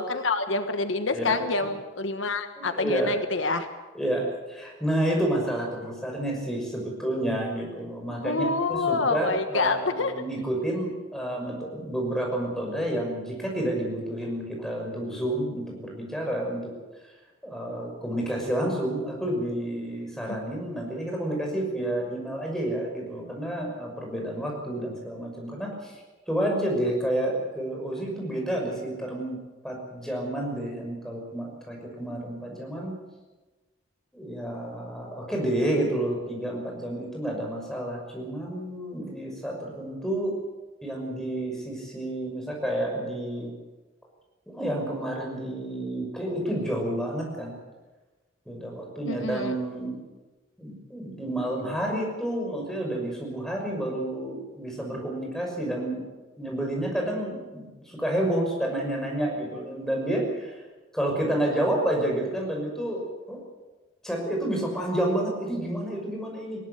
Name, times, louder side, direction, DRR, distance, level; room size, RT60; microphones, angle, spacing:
voice 1, 0.0-3.7 8.1-10.1 20.3-20.4 49.1-49.5, left 3 dB, 75° left, 8 dB, 1.4 m, -27 dB
voice 2, 1.1-1.7 2.6-3.3 3.9-16.7 17.4-29.4 29.6-32.9 34.1-40.3 40.8-43.5 44.5-47.6 48.5-50.0 50.6-56.1 56.4-60.6 60.9-63.4 64.0-66.6, right 1 dB, ahead, -1 dB, 5.9 m, -30 dB
20.5 x 18.5 x 8.2 m, 1.2 s
head